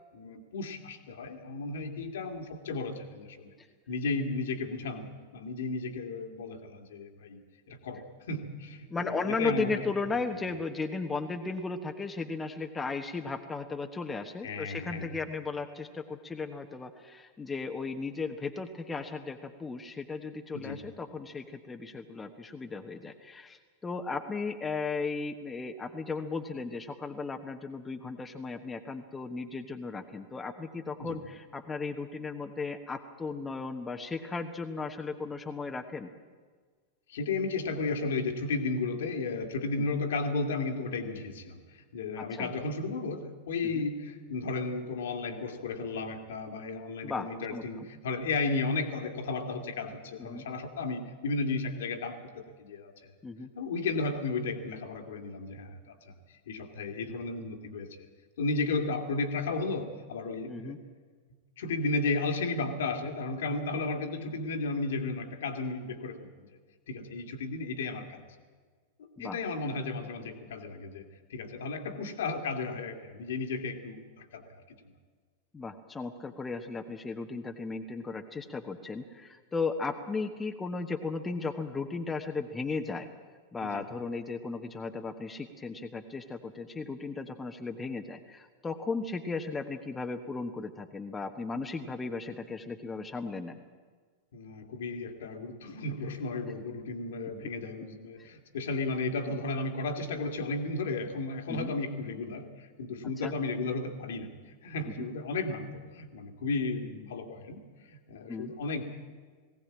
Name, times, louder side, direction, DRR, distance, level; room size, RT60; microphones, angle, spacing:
voice 1, 0.1-3.5 3.9-7.4 7.7-9.8 10.1-10.2 14.4-15.1 20.5-20.8 31.0-31.2 37.1-53.1 53.6-58.1 58.4-60.8 61.6-66.5 66.9-68.2 69.0-74.8 83.6-83.8 94.3-107.6 107.9-108.8, left 3 dB, 60° left, 5 dB, 2.1 m, -34 dB
voice 2, 8.9-36.1 42.2-42.5 43.7-43.9 47.0-47.9 50.2-50.4 53.2-53.5 60.5-60.8 69.2-69.4 75.5-83.1 83.5-93.6 101.5-101.7 103.2-103.3 104.9-105.1 108.3-108.5, left 4 dB, 15° left, 5 dB, 1.2 m, -36 dB
19.5 x 17.0 x 8.7 m, 1.5 s
figure-of-eight pair, 90°, 0 cm